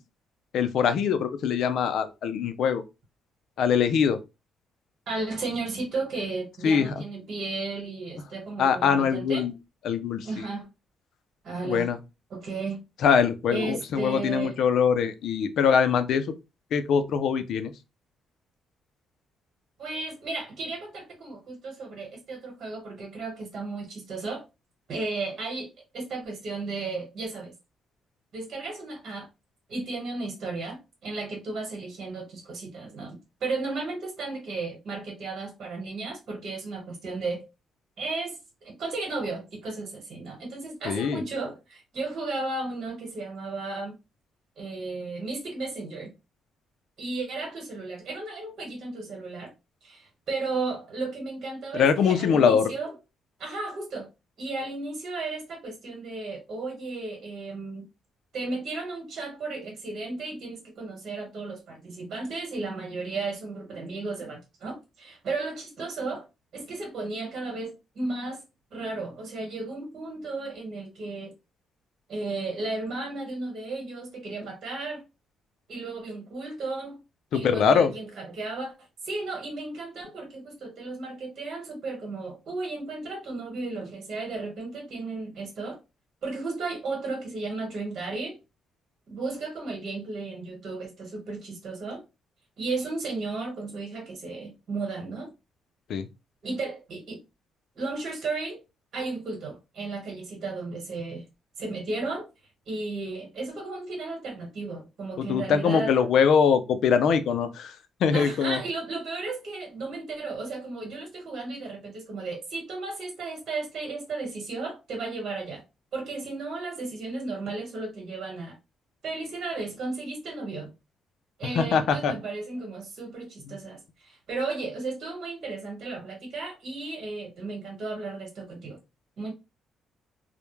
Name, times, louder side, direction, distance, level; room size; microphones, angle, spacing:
voice 1, 0.5-2.8 3.6-4.2 6.6-6.9 8.6-9.5 9.8-10.5 11.6-12.0 13.0-16.3 16.7-17.7 40.8-41.2 51.7-52.7 77.3-77.9 95.9-96.1 105.2-107.8 108.0-108.6 121.5-122.1 123.5-123.6, left 6 dB, 75° left, 0.4 m, -23 dB
voice 2, 5.1-9.4 10.2-10.7 11.4-11.9 12.3-12.8 13.5-14.5 19.8-24.4 24.9-25.7 25.9-27.5 28.3-29.3 29.7-37.4 38.0-38.4 38.6-44.0 44.6-46.1 47.0-49.5 49.8-52.9 53.4-54.1 54.4-57.9 58.3-66.3 66.5-68.4 68.7-71.3 72.1-75.0 75.7-77.0 77.3-78.7 79.0-85.8 86.2-88.4 89.1-92.0 92.6-95.3 96.4-97.2 97.7-98.6 98.9-101.2 101.6-102.3 102.7-105.9 108.1-115.6 115.9-118.6 119.0-120.7 121.4-128.8 129.2-129.3, right 3 dB, 60° right, 1.2 m, -34 dB
2.1 x 2.1 x 3.1 m
cardioid pair, 90°, 0 cm